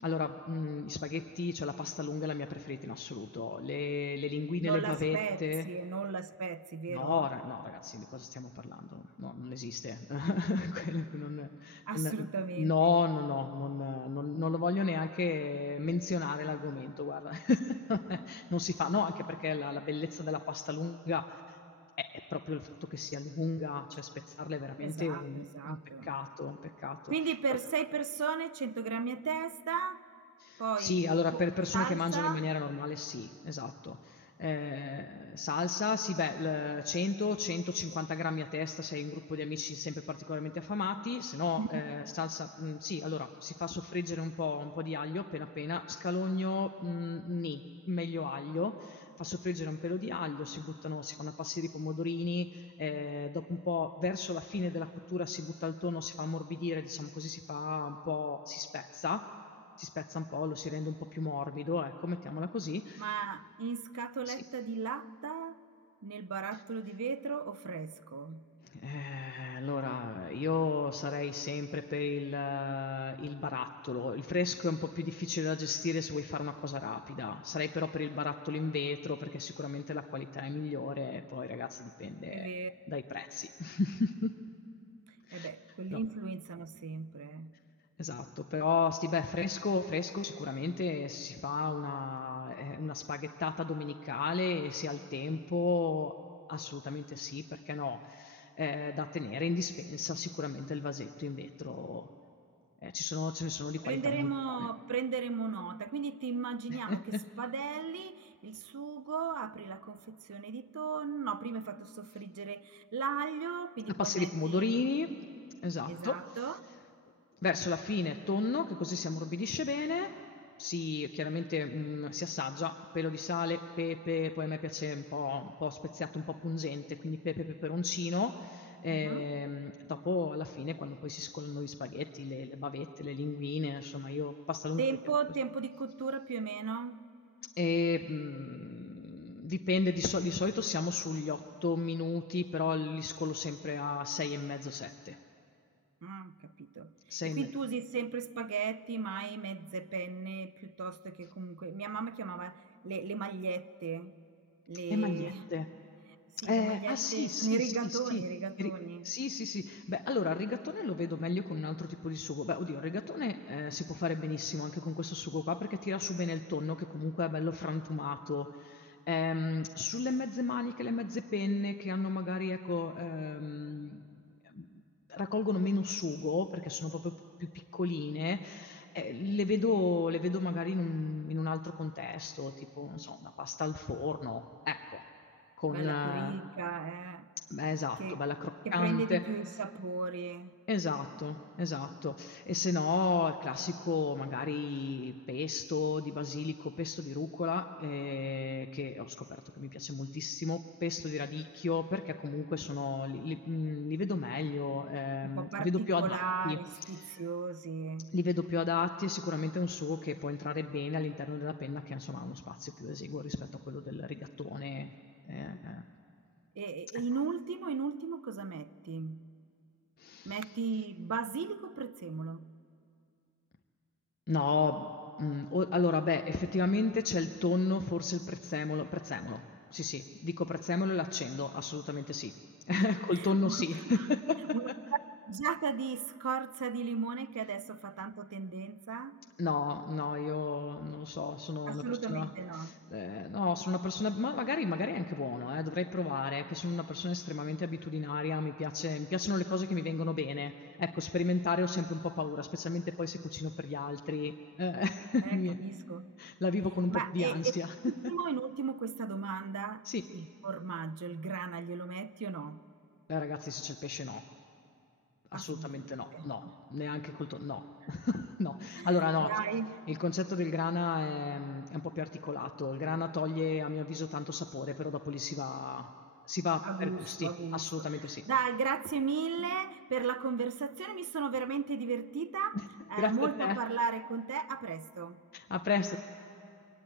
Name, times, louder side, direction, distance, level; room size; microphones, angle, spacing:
voice 1, 0.0-5.7 6.9-12.3 12.6-21.6 22.0-24.1 24.4-25.8 26.0-27.1 30.4-59.2 59.8-63.1 64.3-64.4 68.6-82.5 82.9-84.3 85.3-85.5 85.9-86.0 88.0-96.2 96.5-102.1 102.8-104.7 106.7-107.2 113.9-115.1 115.6-116.5 117.4-120.1 120.6-134.8 137.6-145.2 147.1-147.5 154.9-155.7 156.4-158.2 158.6-158.7 159.0-174.1 174.4-174.8 175.1-177.1 177.4-185.0 185.6-186.4 187.5-189.2 190.7-206.2 206.4-206.6 206.9-207.2 208.1-214.9 215.3-215.8 220.0-220.5 224.3-224.9 225.2-229.4 229.7-232.4 232.7-234.5 239.4-250.5 250.8-255.6 256.2-257.7 259.8-260.1 263.1-264.2 265.3-269.3 269.9-275.9 276.2-278.2 283.0-283.1 283.4-283.6 285.3-286.0, left 4 dB, 45° left, 0.5 m, -34 dB
voice 2, 4.6-7.3 11.9-13.0 24.8-26.1 27.1-30.0 30.6-31.0 31.3-31.4 31.7-32.5 41.6-41.8 63.0-65.6 66.0-68.4 82.3-82.7 85.3-87.5 103.8-114.8 115.9-116.6 128.9-129.3 134.8-137.0 146.0-146.9 147.2-154.1 154.7-155.4 156.4-159.1 185.7-187.3 188.0-188.2 188.6-190.5 205.2-208.1 216.6-219.2 220.3-222.5 232.8-233.7 234.0-234.1 234.5-234.7 235.3-239.2 241.7-242.7 255.2-256.1 256.9-257.4 257.8-259.9 260.1-262.6 265.3-266.3 268.8-268.9 269.2-269.7 276.6-277.9 278.3-282.6 282.9-285.2, right 5 dB, 80° right, 0.6 m, -36 dB
22.0 x 17.5 x 8.9 m
head